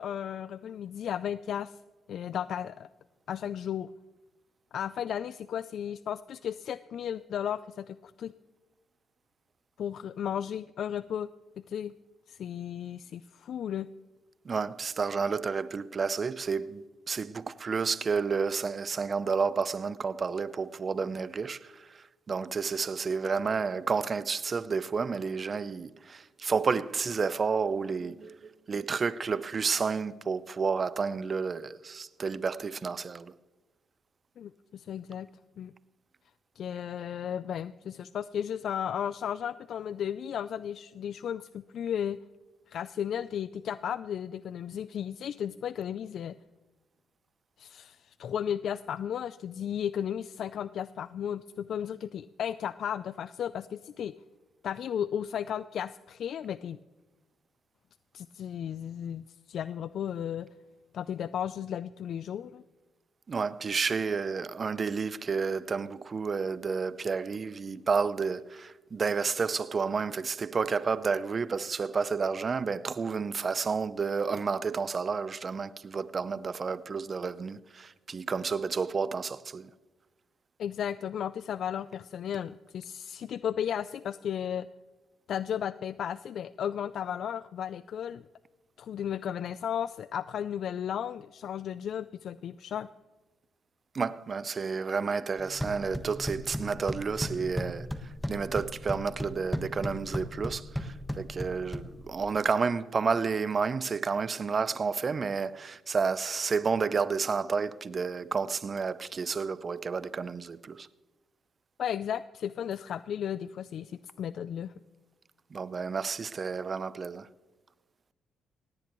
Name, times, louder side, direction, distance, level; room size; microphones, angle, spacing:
voice 1, 0.0-1.8 2.1-2.9 3.3-3.9 4.7-8.3 9.8-11.3 11.7-11.9 12.3-13.9 34.4-35.3 35.6-35.7 36.6-42.2 42.7-46.4 47.6-54.1 54.6-56.8 58.1-60.5 60.9-62.6 80.6-84.7 85.3-88.2 88.8-92.9 111.8-114.7, left 9 dB, 65° left, 0.3 m, -34 dB
voice 2, 14.5-21.6 22.3-28.4 28.7-33.3 63.3-79.7 93.9-97.9 98.3-110.9 115.5-117.3, right 5 dB, 40° right, 0.6 m, -30 dB
sound 1, 95.4-102.4, equal, 5° left, 1.3 m, -37 dB
18.5 x 17.5 x 3.1 m
cardioid pair, 90°, 0 cm